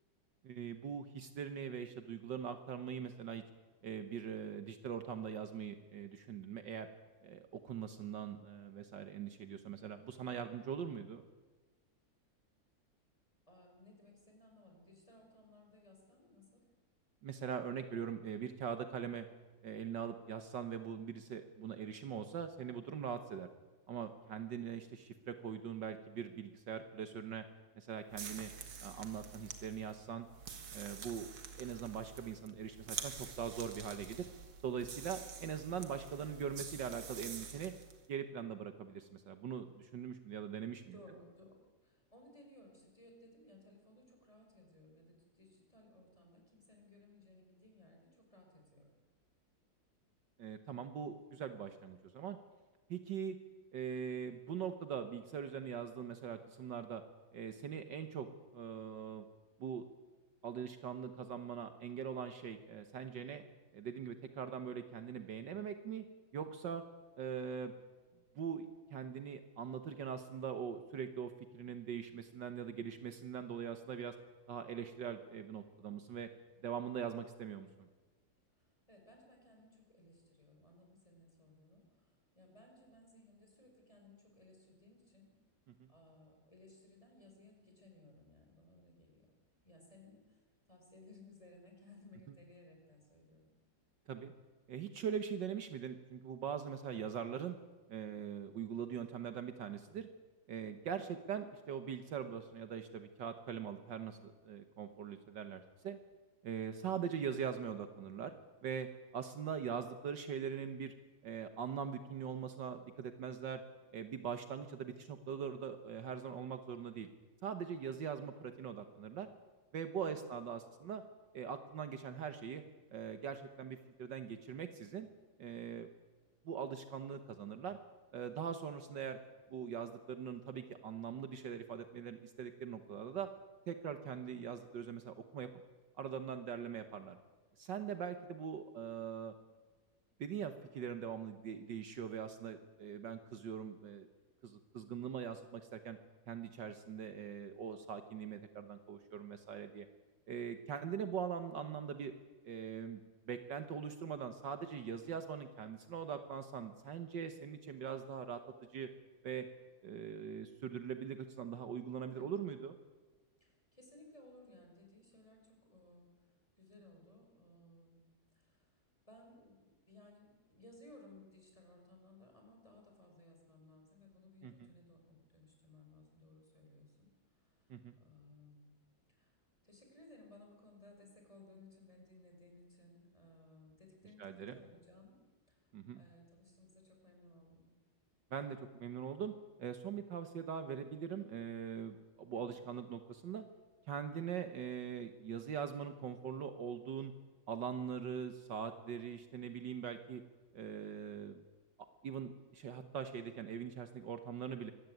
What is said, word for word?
Eee, bu hislerini ve, işte, duygularını aktarmayı mesela hiç, eee, bir, eee, dijital ortamda yazmayı, eee, düşündün mü? Eğer, eee, okunmasından, eee, vs. endişe ediyorsan mesela bu sana yardımcı olur muydu? Aaa, ne demek istediğini anlamadım. Dijital ortamlarda yazsam nasıl? Mesela örnek veriyorum, eee, bir kağıda kaleme, eee, eline alıp yazsan ve bu birisi buna erişim olsa seni bu durum rahatsız eder. Ama kendine, işte, şifre koyduğun belki bir bilgisayar klasörüne mesela kendini, aaa, anlatsan, hislerini yazsan, eee, bu en azından başka bir insanın erişmesi açısından çok daha zor bir hâle gelir. Dolayısıyla en azından başkalarının görmesiyle alakalı endişeni geri planda bırakabilirsin mesela. Bunu düşünmüş müydün ya da denemiş miydin? Doğru, doğru. Onu deniyorum, işte, diyor dedim ya, telefonda çok rahat yazıyorum ya da di dijital ortamda kimsenin göremeyeceğini bildiğim yerde çok rahat yazıyorum. Eee, tamam, bu güzel bir başlangıç o zaman. Peki, eee, bu noktada bilgisayar üzerinde yazdığın mesela kısımlarda, eee, seni en çok, ııı, bu alışkanlığı kazanmana engel olan şey, eee, sence ne? Eee, dediğim gibi tekrardan, böyle, kendini beğenememek mi yoksa, eee, bu kendini anlatırken aslında o sürekli o fikrinin değişmesinden ya da gelişmesinden dolayı aslında biraz daha eleştirel, eee, bir noktada mısın ve devamını da yazmak istemiyor musun? Evet, bence ben kendimi çok eleştiriyorum. Anladım senin ne sorduğunu. Ya, bence ben zihnimde sürekli kendimi çok eleştirdiğim için, Hı hı. aaa, eleştiriden yazıya geçemiyorum, yani, bana öyle geliyor. Ya, senin tavsiyelerin üzerine Hı kendimi hı. irdeleyerekten söylüyorum. Tabii. Eee, hiç şöyle bir şey denemiş miydin? Çünkü bu bazı mesela yazarların, eee, uyguladığı yöntemlerden bir tanesidir. Eee, gerçekten, işte, o bilgisayar başına ya da, işte, bir kâğıt kalem alıp her nasıl, eee, konforlu hissederlerse, eee, sadece yazı yazmaya odaklanırlar ve aslında yazdıkları şeylerinin bir, eee, anlam bütünlüğü olmasına dikkat etmezler. Eee, bir başlangıç ya da bitiş noktaları da, eee, her zaman olmak zorunda değil. Sadece yazı yazma pratiğine odaklanırlar ve bu esnada aslında, eee, aklından geçen her şeyi, eee, gerçekten bir filtreden geçirmeksizin, eee, bu alışkanlığı kazanırlar. Eee, daha sonrasında eğer bu yazdıklarının tabii ki anlamlı bir şeyler ifade etmelerini istedikleri noktalarda da tekrar kendi yazdıkları üzerine mesela okuma yapıp aralarından derleme yaparlar. Sen de belki de bu, eee, dedin ya, fikirlerim devamlı de değişiyor ve aslında, eee, ben kızıyorum, eee, kız kızgınlığımı yansıtmak isterken kendi içerisinde, eee, o sakinliğime tekrardan kavuşuyorum vs. diye. Eee, kendine bu alan anlamda bir, emm, beklenti oluşturmadan sadece yazı yazmanın kendisine odaklansan sence senin için biraz daha rahatlatıcı ve, eee, sürdürülebilirlik açısından daha uygulanabilir olur muydu? Kesinlikle olur, yani, dediğin şeyler çok, ııı, güzel oldu. Iıı, ben, yani, yazıyorum dijital ortamlarda ama daha da fazla yazmam lazım ve bunu bir Hı hı. rutine do dönüştürmem lazım. Doğru söylüyorsun. Hı hı. Aaa, teşekkür ederim bana bu konuda destek olduğun için, beni dinlediğin için. Aaa, dediklerini Rica dikkate ederim. alacağım. Hı hı. Eee, tanıştığımıza çok memnun oldum. Ben de çok memnun oldum. Eee, son bir tavsiye daha verebilirim, eee, bu alışkanlık noktasında. Kendine, eee, yazı yazmanın konforlu olduğun alanları, saatleri, işte, ne bileyim, belki, eee, a even şey, hatta şeydeyken evin içerisindeki ortamlarını bile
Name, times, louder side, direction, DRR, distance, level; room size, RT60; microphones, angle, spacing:
voice 1, 0.4-3.4 3.8-6.9 7.2-11.2 17.2-19.3 19.6-23.5 23.9-27.4 27.7-28.5 28.8-30.3 30.7-31.3 31.6-34.3 34.6-37.7 38.1-40.8 50.4-52.4 52.9-53.4 53.7-57.0 57.3-58.3 58.5-59.3 59.6-59.9 60.4-63.4 63.7-66.0 66.3-66.8 67.1-67.7 68.3-68.6 68.9-74.1 74.5-76.3 76.6-77.9 85.8-85.9 94.1-94.3 94.7-97.5 97.9-100.1 100.5-106.0 106.4-108.3 108.6-108.9 109.1-110.9 111.2-113.6 113.9-117.1 117.4-119.3 119.7-121.0 121.3-122.6 122.9-125.1 125.4-125.9 126.4-127.8 128.1-129.2 129.5-133.3 133.7-135.5 136.0-137.2 137.6-139.3 140.2-144.1 144.4-146.0 146.3-149.9 150.3-152.1 152.4-158.4 158.7-158.9 159.2-159.5 159.8-162.8 174.4-174.7 177.7-178.0 184.2-184.6 185.7-186.0 188.3-189.3 189.6-193.4 193.9-197.1 197.5-200.2 200.5-201.4 202.0-204.7, right 8 dB, 65° right, 9 dB, 1.7 m, -42 dB
voice 2, 13.5-16.6 40.9-48.9 78.5-85.4 85.9-89.3 89.6-90.4 90.7-93.5 120.0-120.3 162.2-162.4 163.4-166.3 166.5-168.0 168.3-168.8 169.1-177.1 177.4-178.8 179.1-179.3 179.6-187.7 192.3-192.6, left 2 dB, 15° left, 1 dB, 5.5 m, -61 dB
Quit Sizzle Popcorn in Water, 28.1-38.0, right 6 dB, 85° right, 2.5 m, -48 dB
24.5 x 15.0 x 9.3 m, 1.3 s
omnidirectional pair, 2.1 m